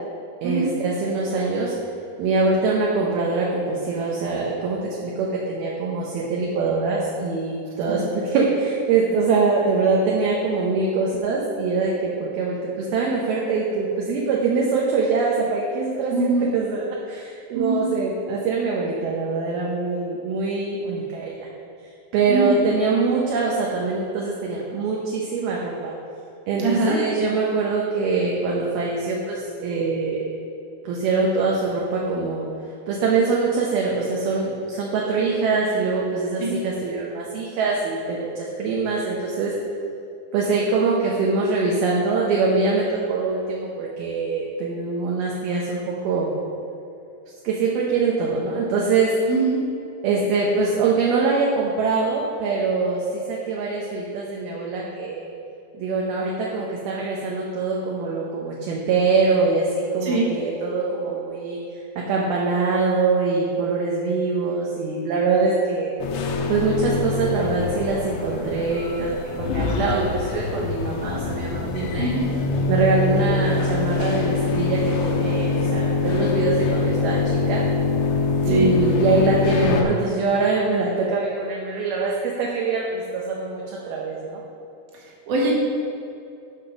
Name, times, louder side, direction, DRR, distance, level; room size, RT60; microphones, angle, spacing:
voice 1, 0.4-1.8 2.2-21.5 22.1-25.9 26.5-30.3 30.8-32.5 32.9-39.5 40.3-46.3 47.4-49.2 50.0-55.3 55.8-61.6 62.0-65.9 66.5-72.1 72.7-77.6 78.5-84.4, right 4 dB, 75° right, -3 dB, 2.4 m, -23 dB
voice 2, 16.1-16.5 17.5-17.9 22.3-22.6 26.6-27.0 36.4-36.5 49.3-49.6 60.0-60.3 72.0-72.3 78.4-78.7 85.3-85.6, right 3 dB, 55° right, -3 dB, 2.6 m, -22 dB
sound 1, 66.0-79.8, left 3 dB, 80° left, 2.8 m, -24 dB
10.5 x 5.3 x 5.8 m, 2.6 s
omnidirectional pair, 5.3 m